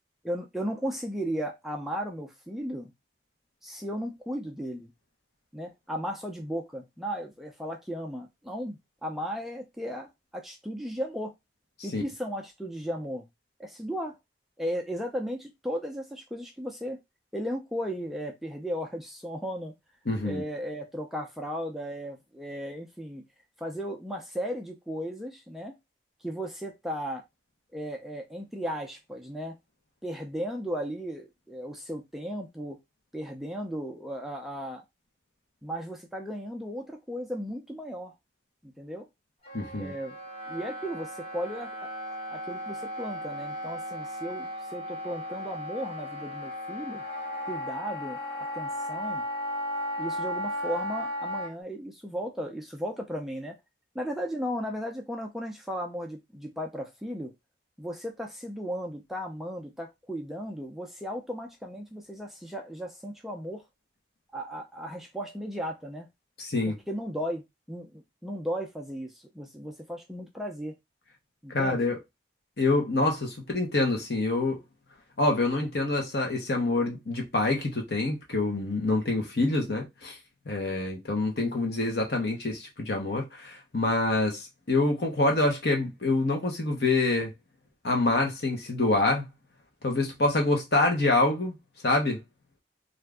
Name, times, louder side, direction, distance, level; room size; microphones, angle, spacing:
voice 1, 0.2-2.9 3.6-4.9 5.5-11.3 11.8-13.3 13.6-14.2 14.6-17.0 17.3-19.7 20.2-23.2 23.6-25.7 26.2-27.2 27.7-29.6 30.0-32.8 33.1-34.8 35.6-38.1 38.6-39.1 39.7-40.2 40.5-41.7 42.3-47.0 47.5-48.2 48.5-49.2 50.0-53.6 53.9-57.3 57.8-63.6 64.3-66.1 66.7-70.8 71.4-71.9, equal, ahead, 0.4 m, -35 dB
voice 2, 20.1-20.4 39.5-39.9 66.4-66.8 71.5-72.0 72.6-74.6 75.2-80.2 80.4-87.3 87.8-89.2 89.8-91.5 91.8-92.2, left 2 dB, 60° left, 1.0 m, -26 dB
Wind instrument woodwind instrument, 39.4-51.5, equal, 30° left, 1.2 m, -35 dB
2.7 x 2.4 x 3.4 m
head